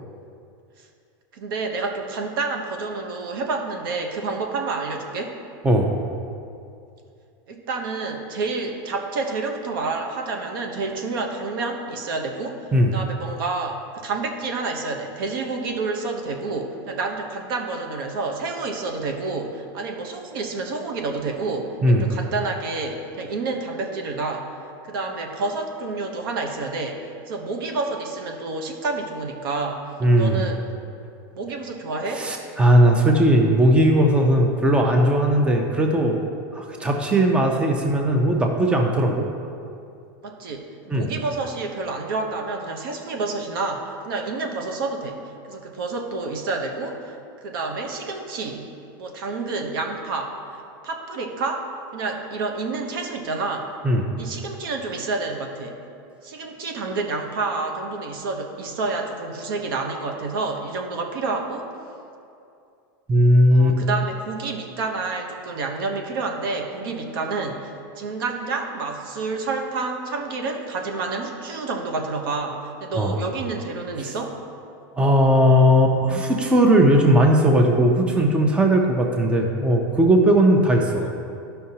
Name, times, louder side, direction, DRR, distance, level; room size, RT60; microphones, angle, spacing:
voice 1, 1.3-5.4 7.5-29.9 30.2-30.6 31.3-32.3 37.4-37.6 40.2-45.2 45.5-48.7 49.0-51.6 51.9-53.7 54.2-55.7 56.2-61.7 63.5-74.3 81.0-81.1, right 3 dB, 80° right, 3 dB, 1.0 m, -29 dB
voice 2, 30.0-30.4 32.1-36.2 36.5-39.3 40.9-41.1 53.8-54.1 63.1-63.7 73.0-73.1 75.0-81.0, equal, 10° right, 2 dB, 0.6 m, -18 dB
12.0 x 5.6 x 2.8 m, 2.5 s
supercardioid pair, 145°, 12 cm